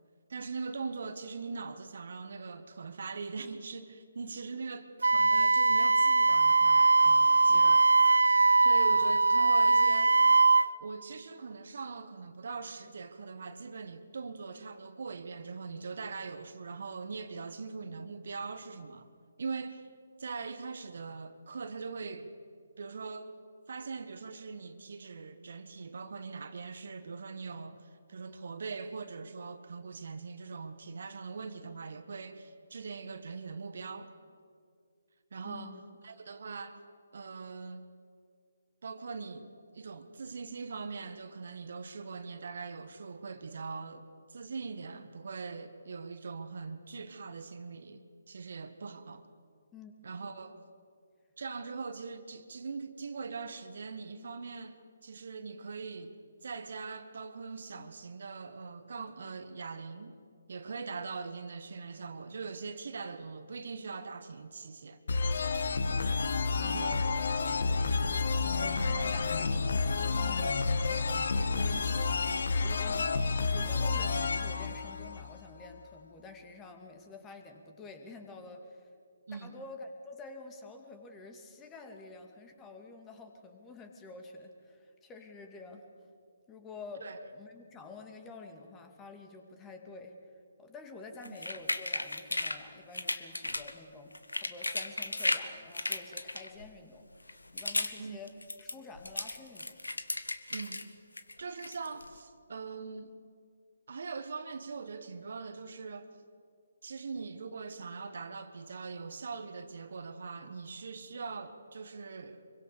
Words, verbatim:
但是那个动作其实你脑子想让那个臀发力，但是你其实那个臀的就是没有刺激到那块呃肌肉，所以我觉得通过一些，我其实可能上了可能不到十节课的话，基本你动作差不多过一遍之后，你就大概有数，然后你也比较清楚你的目标是什么，因为在一开始的课它就会，比如说发现，比如说是你体脂整体，包括你哪边是，比如说你有。比如说驼背或者说盆骨前倾这种体态上的问题的话，也会制定一个整体的目标。然后还有的话，呃，包括你一种自信心方面，就可能你都试过，你也大概有数，会比较自信一点，不会有一种很惧怕的心理，其实也不好。嗯，然后这样之后，其实经经经过一段时间，你一方面其实你可以。在家包括用小型的呃杠呃哑铃也可以达到一定的训练效果，就有些替代的动作不一定需要大型器械。我练深蹲嘛，我想练臀部，但实际上每次的发力点不对，练到了大多我感觉都在用小腿或者是膝盖的力量，很少用到臀部的肌肉群，确实是这样。如果没有掌握那个要领的话，发力就不太对。但是我在家里面也有做哑铃训练啦，一般就是举个那种差不多三千克哑铃，然后做一些开肩运动，一般都是一些舒展和拉伸运动。嗯，就是像，嗯，还有一方面，其实我觉得挺重要的，就是其实你如果想要达到比较有效率的结果的话，你是需要就是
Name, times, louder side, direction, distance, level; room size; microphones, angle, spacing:
voice 1, 0.3-7.9 8.6-10.2 10.8-19.1 19.4-19.9 20.2-22.3 22.8-23.3 23.7-34.1 35.3-35.8 36.0-36.8 37.1-37.9 38.8-39.5 39.7-49.3 50.0-50.6 51.4-56.1 56.4-60.2 60.5-65.0 66.6-67.1 68.0-68.3 68.7-69.2 79.3-79.5 87.0-87.2 91.2-91.4 98.0-98.2 100.5-100.9 101.4-103.1 103.9-106.1 106.8-112.4, right 4 dB, 60° right, 1.7 m, -41 dB
Wind instrument woodwind instrument, 5.0-10.7, right 3 dB, 75° right, 0.7 m, -22 dB
voice 2, 35.4-35.8 49.7-49.9 66.6-67.1 68.4-72.2 72.6-73.2 73.5-78.9 79.3-85.9 86.5-87.1 87.3-90.3 90.6-97.1 97.5-98.3 98.6-99.8, left 3 dB, 15° left, 2.6 m, -49 dB
sound 1, 65.1-75.7, left 4 dB, 60° left, 1.6 m, -30 dB
sound 2, 91.2-92.6 92.9-93.7 94.1-95.5 95.7-96.7 97.2-98.0 98.3-100.8 101.2-102.1, left 2 dB, 85° left, 1.6 m, -35 dB
26.0 x 23.5 x 6.9 m
figure-of-eight pair, 140°, 0 cm